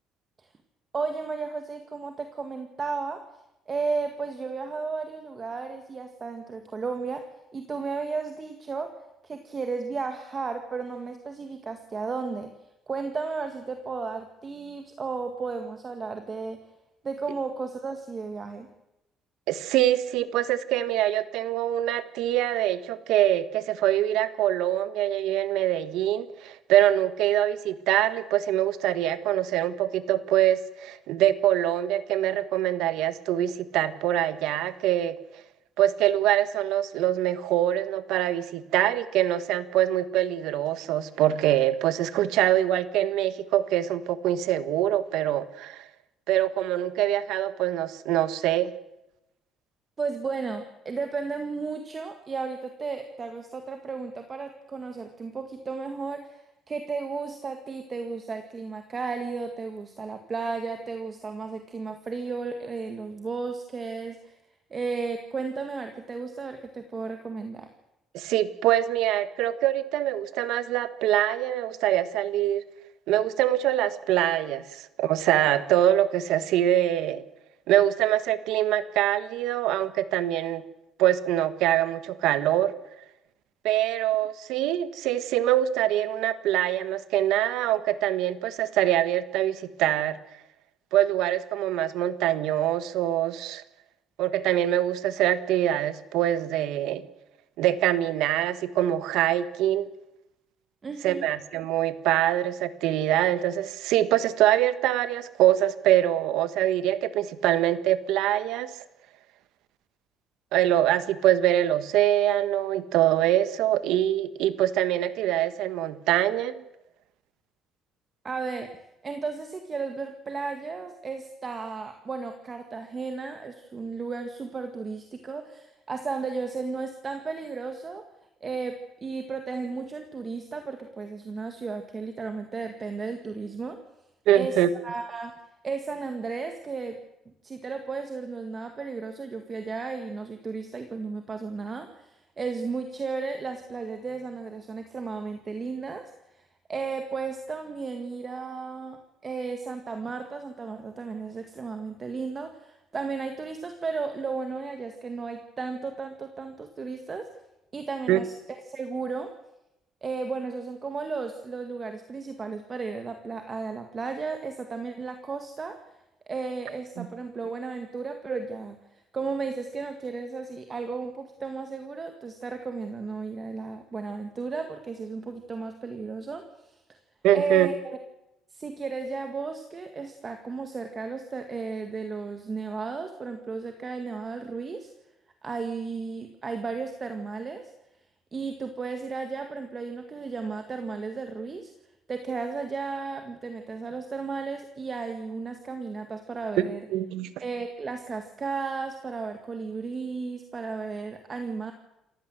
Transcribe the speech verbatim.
Oye, María José, como te comentaba, eh, pues yo he viajado a varios lugares y hasta dentro de Colombia, y tú me habías dicho que quieres viajar, pero no me especificaste a dónde. Cuéntame a ver si te puedo dar tips o podemos hablar de, de como cosas así de viaje. Sí, sí, pues es que mira, yo tengo una tía, de hecho, que, que se fue a vivir a Colombia, ella vive en Medellín, pero nunca he ido a visitarla y pues sí me gustaría conocer un poquito pues de Colombia. ¿Qué me recomendarías tú visitar por allá? ¿Qué, pues qué lugares son los, los mejores, ¿no? Para visitar y que no sean pues muy peligrosos? Porque pues he escuchado igual que en México que es un poco inseguro, pero, pero como nunca he viajado, pues no, no sé. Pues bueno, depende mucho y ahorita te, te hago esta otra pregunta para conocerte un poquito mejor. ¿Qué te gusta a ti? ¿Te gusta el clima cálido? ¿Te gusta la playa? ¿Te gusta más el clima frío? Eh, los bosques. Eh, cuéntame a ver qué te gusta, a ver qué te puedo recomendar. Sí, pues mira, creo que ahorita me gusta más la playa, me gustaría salir, me gustan mucho las playas, o sea, todo lo que sea así de, me gusta más el clima cálido, aunque también pues no que haga mucho calor, pero sí, sí, sí me gustaría ir a una playa más que nada, aunque también pues estaría abierta a visitar pues lugares como más montañosos, porque también me gusta hacer actividades pues de, de caminar, así como hiking, se me Ujú. hace muy padre esa actividad. Entonces sí, pues estoy abierta a varias cosas, pero o sea, diría que principalmente playas, el o- así pues ver el océano y todo eso, y, y pues también actividades en montaña. A ver, entonces si quieres ver playas, está, bueno, Cartagena es un lugar súper turístico. Hasta donde yo sé no es tan peligroso eh, y protege mucho al turista porque pues es una ciudad que literalmente depende del turismo. Ujú. Está es San Andrés, que sí te lo puedo decir, no es nada peligroso. Yo fui allá y no soy turista y pues no me pasó nada. Es muy chévere, las playas de San Andrés son extremadamente lindas. Eh, puedes también ir a eh, Santa Marta. Santa Marta también es extremadamente lindo. También hay turistas, pero lo bueno de allá es que no hay tanto, tanto, tantos turistas y también es, es seguro. Eh, bueno, esos son como los, los lugares principales para ir a la, pla- a la playa. Está también la costa. Eh, está, por ejemplo, Buenaventura, pero ya, como me dices que no quieres así algo un poquito más seguro, entonces te recomiendo no ir a la Buenaventura porque sí es un poquito más peligroso. Ujú. Eh, si quieres ya bosque, está como cerca de los, te- eh, de los nevados, por ejemplo, cerca del Nevado del Ruiz, hay, hay varios termales y tú puedes ir allá, por ejemplo, hay uno que se llama Termales del Ruiz, te quedas allá, te metes a los termales y hay unas caminatas para ver eh, las cascadas, para ver colibríes, para ver animales.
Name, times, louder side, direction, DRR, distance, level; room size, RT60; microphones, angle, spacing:
voice 1, 0.9-3.2 3.7-9.0 9.2-12.5 12.9-16.6 17.0-18.7 50.0-56.4 56.7-64.4 64.7-67.7 100.8-101.4 118.2-118.7 119.0-128.0 128.4-133.8 134.3-134.6 134.8-135.3 135.6-137.0 137.4-146.1 146.7-157.3 157.7-159.3 160.0-165.8 166.3-168.8 169.1-176.5 177.3-178.0 178.5-184.9 185.4-187.7 188.3-191.7 192.1-196.8 197.4-201.7, right 4 dB, 30° right, 6 dB, 1.9 m, -34 dB
voice 2, 19.5-35.1 35.8-45.8 46.3-48.7 68.1-72.6 73.1-77.2 77.7-80.6 81.0-82.7 83.6-90.2 90.9-93.6 94.2-97.1 97.6-99.9 101.0-108.7 110.5-116.6 134.3-134.7 158.1-158.2 167.0-167.1 177.2-177.7 196.6-197.3, right 12 dB, 85° right, 14 dB, 1.5 m, -24 dB
27.5 x 15.5 x 7.9 m, 0.90 s
cardioid pair, 145°, 0 cm